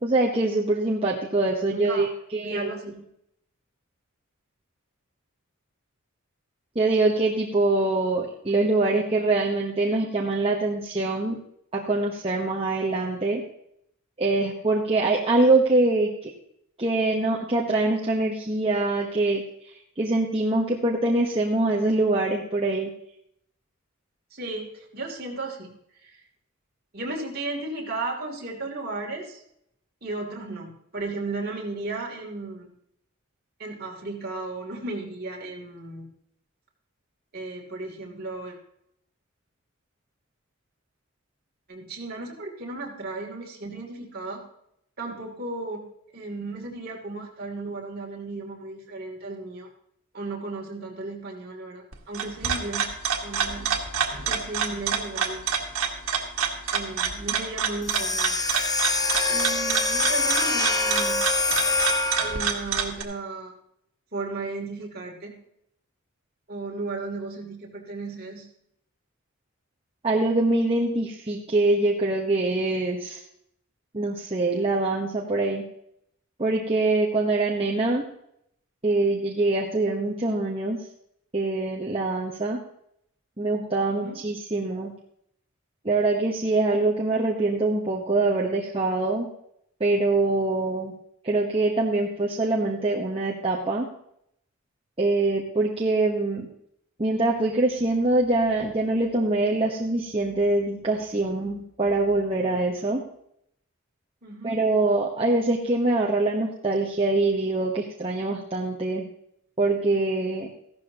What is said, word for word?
O sea, que es súper simpático eso. Yo digo No, di algo que, así. yo digo que tipo los lugares que realmente nos llaman la atención a conocer más adelante es porque hay algo que, que, que no, que atrae nuestra energía, que, que sentimos que pertenecemos a esos lugares por ahí. Sí, yo siento así. Yo me siento identificada con ciertos lugares y otros no. Por ejemplo, no me iría en, en África o no me iría en, eh, por ejemplo, en, en China. No sé por qué no me atrae, no me siento identificada. Tampoco eh, me sentiría cómoda estar en un lugar donde hablan un idioma muy diferente al mío o no conocen tanto el español, ¿verdad? Aunque sé inglés, aunque sé inglés igual, eh, no sería muy incómodo. Y no sé, no hay ningún- alguna otra forma de identificarte o lugar donde vos sentís que perteneces. Algo que me identifique, yo creo que es, no sé, la danza por ahí. Porque cuando era nena, eh, yo llegué a estudiar muchos años eh, la danza. Me gustaba Ujú. muchísimo. La verdad que sí, es algo que me arrepiento un poco de haber dejado, pero creo que también fue solamente una etapa, eh, porque mm, mientras fui creciendo ya, ya no le tomé la suficiente dedicación para volver a eso, Ujú. pero hay veces que me agarra la nostalgia y digo que extraño bastante, porque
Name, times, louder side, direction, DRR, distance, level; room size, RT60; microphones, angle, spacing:
voice 1, 0.0-2.7 6.7-11.4 11.7-13.4 14.2-16.3 16.8-22.9 70.0-73.2 73.9-75.7 76.4-78.1 78.8-80.9 81.3-82.6 83.4-84.9 85.8-89.3 89.8-90.9 91.2-93.9 95.0-96.5 97.0-103.0 104.4-109.0 109.6-110.5, right 2 dB, 25° right, -2 dB, 1.1 m, -24 dB
voice 2, 1.7-2.1 2.4-3.0 24.3-24.7 24.9-25.7 26.0-26.1 26.9-29.4 30.0-32.7 33.6-36.1 37.3-38.5 41.7-44.4 45.0-45.8 46.1-49.7 50.1-52.9 53.2-53.8 54.3-55.5 56.7-58.4 59.3-61.3 62.2-63.5 64.1-65.4 66.5-68.5 83.9-84.2 104.2-104.6, right 2 dB, 45° right, -1 dB, 3.0 m, -35 dB
sound 1, 51.9-63.0, right 6 dB, 85° right, 1.7 m, -28 dB
sound 2, 57.8-62.6, left 3 dB, 20° left, 0.8 m, -25 dB
15.0 x 12.0 x 2.9 m, 0.73 s
head